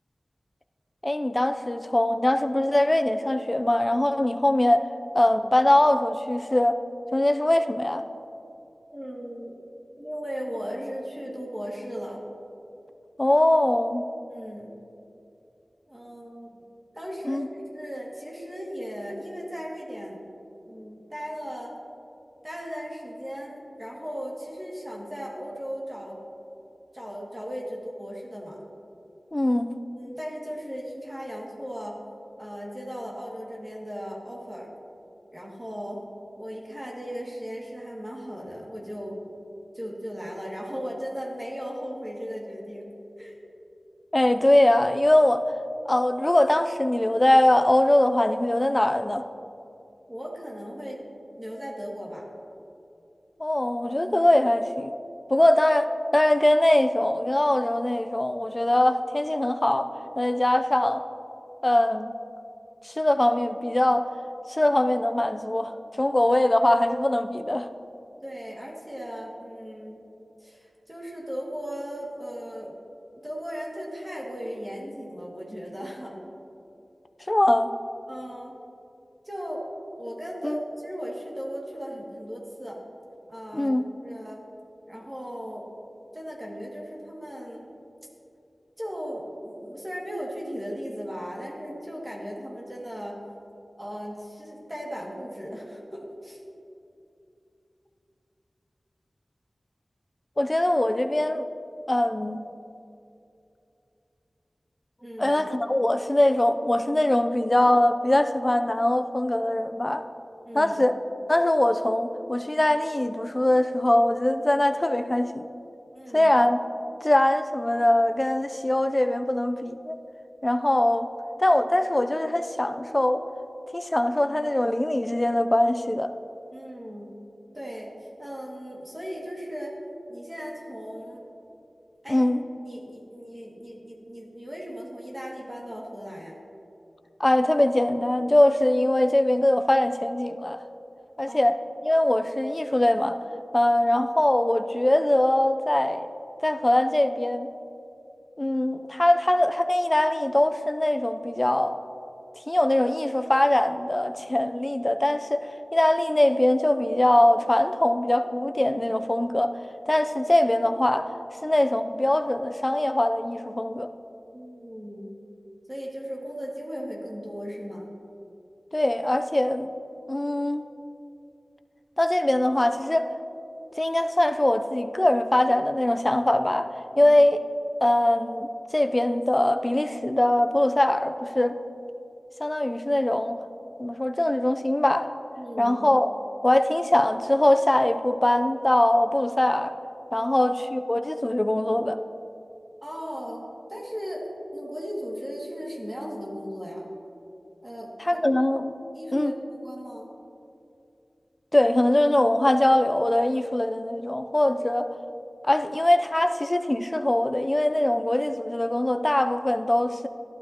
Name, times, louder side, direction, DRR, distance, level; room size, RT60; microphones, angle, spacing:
voice 1, 1.0-4.8 5.1-6.8 7.1-8.0 13.2-14.1 17.3-17.5 29.3-29.7 44.1-45.4 45.9-49.2 53.4-54.9 55.3-55.9 56.1-59.9 60.2-61.0 61.6-62.1 62.8-64.1 64.5-67.7 77.3-77.7 80.4-80.6 83.5-83.8 100.4-101.4 101.9-102.4 105.2-110.0 110.5-111.0 111.3-115.5 116.1-116.6 117.0-120.0 120.4-121.1 121.4-123.2 123.7-126.1 132.1-132.4 137.2-140.6 141.2-141.5 141.8-143.2 143.5-146.0 146.4-147.5 148.4-151.8 152.5-159.6 159.9-161.1 161.4-163.9 168.7-169.7 170.1-170.6 172.0-173.1 173.8-176.7 177.0-177.4 177.8-181.5 182.4-183.4 183.8-185.1 185.6-186.1 186.4-189.7 190.1-192.0 198.0-198.7 199.1-199.3 201.5-204.9 205.4-210.1, left 1 dB, 30° left, 8 dB, 0.5 m, -22 dB
voice 2, 8.9-9.5 10.0-12.2 14.3-14.7 15.9-16.6 16.9-20.2 20.7-21.8 22.4-26.2 26.9-28.6 30.0-32.0 32.4-34.7 35.3-36.0 36.4-39.2 39.7-42.9 43.2-43.4 50.1-51.0 51.3-52.2 55.3-55.5 68.2-70.0 70.4-72.7 73.2-76.2 78.1-78.5 79.3-79.6 80.0-82.8 83.3-83.8 84.0-84.4 84.9-85.7 86.1-87.7 88.8-93.2 93.8-96.4 105.0-105.4 110.4-110.7 115.9-116.3 126.5-127.1 127.5-127.9 128.2-129.7 130.1-131.2 132.0-132.2 132.6-136.3 141.3-141.4 164.3-165.1 165.7-167.9 177.0-177.2 185.4-185.8 190.1-190.3 192.8-193.4 193.7-196.9 197.6-198.3 199.0-200.1, equal, 25° right, -3 dB, 2.2 m, -37 dB
14.5 x 11.5 x 2.9 m, 2.7 s
wide cardioid pair, 60°, 0 cm